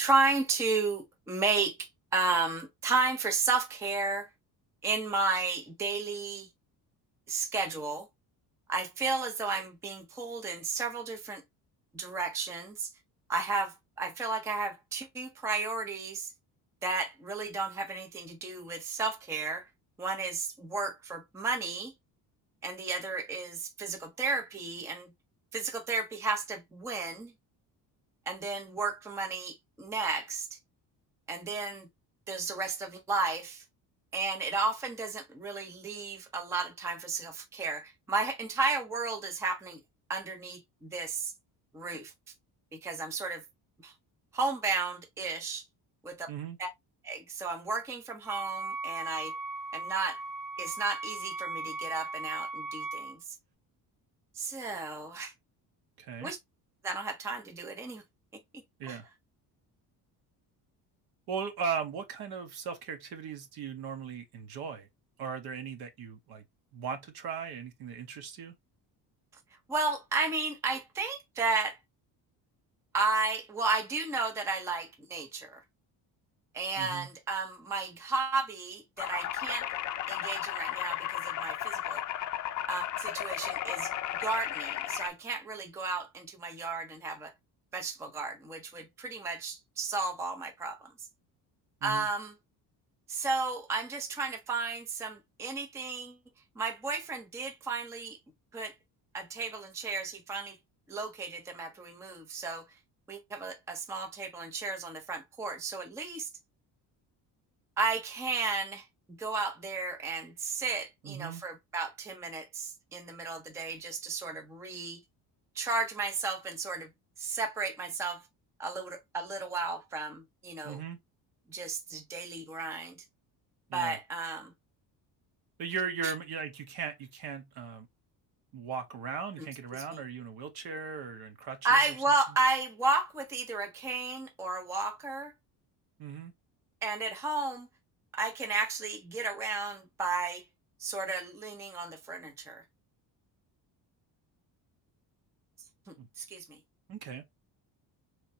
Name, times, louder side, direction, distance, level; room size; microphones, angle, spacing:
voice 1, 0.0-4.3 4.8-6.5 7.3-8.1 8.7-11.4 11.9-12.9 13.3-16.3 16.8-19.7 20.0-21.9 22.6-25.1 25.5-27.3 28.3-30.6 31.3-31.9 32.3-33.6 34.1-39.8 40.1-41.3 41.7-42.1 42.7-43.4 43.8-43.9 44.3-45.6 46.0-46.3 46.6-46.7 47.0-49.3 49.7-50.2 50.6-53.2 54.4-55.3 56.2-56.4 56.8-58.0 58.9-59.0 69.7-71.8 72.9-75.6 76.5-79.7 80.1-82.0 82.7-83.9 84.2-87.3 87.7-90.8 91.8-92.3 93.1-96.2 96.6-98.2 98.5-98.7 99.1-100.6 100.9-102.6 103.1-106.3 107.8-115.0 115.6-116.9 117.2-118.2 118.6-120.8 121.5-122.9 123.7-124.5 126.0-126.1 131.6-135.3 136.8-137.7 138.1-140.4 140.8-142.6 145.9-146.6, right 3 dB, 5° right, 0.4 m, -33 dB
voice 2, 46.3-46.6 56.0-56.3 58.8-59.1 61.3-64.9 65.2-66.4 66.7-68.6 76.8-77.1 91.8-92.1 111.0-111.4 120.6-121.0 123.7-124.0 125.6-127.9 128.5-131.9 132.3-132.4 136.0-136.3 146.0-146.1 146.9-147.2, right 6 dB, 60° right, 1.1 m, -38 dB
Wind instrument woodwind instrument, 48.2-53.2, right 3 dB, 90° right, 1.2 m, -38 dB
sound 1, 79.0-85.1, left 12 dB, 45° left, 0.5 m, -34 dB
3.8 x 3.2 x 2.8 m
cardioid pair, 165°, 42 cm